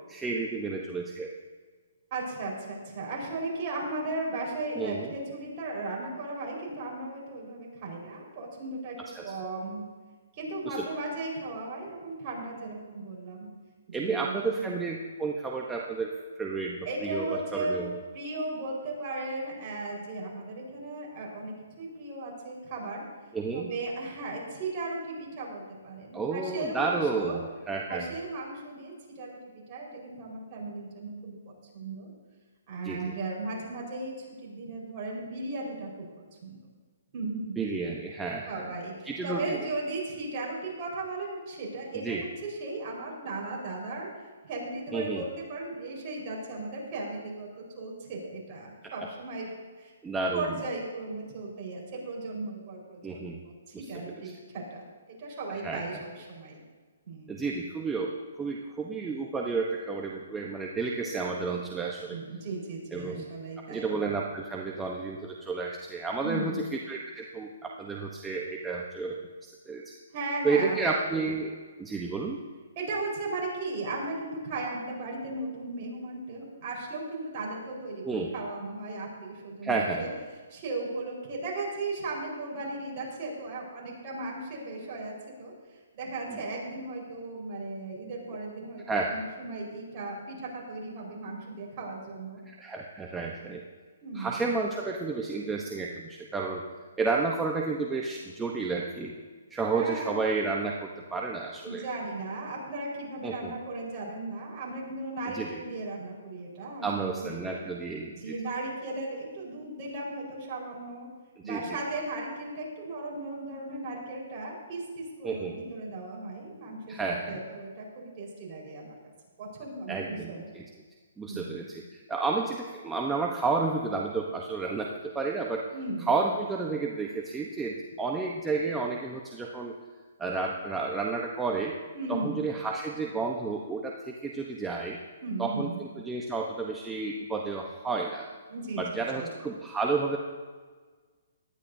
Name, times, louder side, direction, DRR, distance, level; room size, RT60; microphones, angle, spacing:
voice 1, 0.1-1.3 4.8-5.1 9.1-9.2 10.6-10.8 13.9-18.0 23.3-23.7 26.1-28.1 32.8-33.1 37.6-38.7 39.1-39.7 41.9-42.2 44.9-45.2 50.0-50.6 53.0-53.4 53.7-53.9 55.5-56.0 57.3-58.1 58.4-62.2 62.9-63.2 63.7-69.2 69.4-69.9 70.4-72.4 78.0-78.3 79.6-80.1 86.3-86.4 88.9-89.2 92.5-93.6 94.1-96.6 97.0-99.2 99.5-101.8 103.2-103.5 105.3-105.6 106.8-108.3 111.4-111.8 115.2-115.5 116.9-117.4 119.9-120.7 121.2-125.6 126.1-129.7 130.2-131.7 132.1-135.0 135.4-138.3 138.8-140.2, right 4 dB, 10° right, -1 dB, 0.9 m, -31 dB
voice 2, 2.1-9.8 10.4-13.5 13.9-14.9 16.8-17.9 18.1-23.0 23.5-27.4 27.9-32.1 32.7-36.1 36.4-36.6 37.1-37.6 38.5-44.1 44.4-49.5 49.8-49.9 50.3-56.6 57.0-57.3 62.1-63.9 66.2-66.6 70.1-70.8 72.7-80.1 80.5-85.1 85.4-85.5 85.9-92.4 94.0-94.5 99.7-100.1 101.6-107.6 108.1-111.1 111.4-119.0 119.4-120.4 121.2-121.7 125.7-126.1 131.9-132.4 135.2-135.8 138.5-138.8 139.2-139.3, right 2 dB, 35° right, -3 dB, 4.7 m, -36 dB
18.5 x 12.5 x 2.7 m, 1.4 s
hypercardioid pair, 150°, 0 cm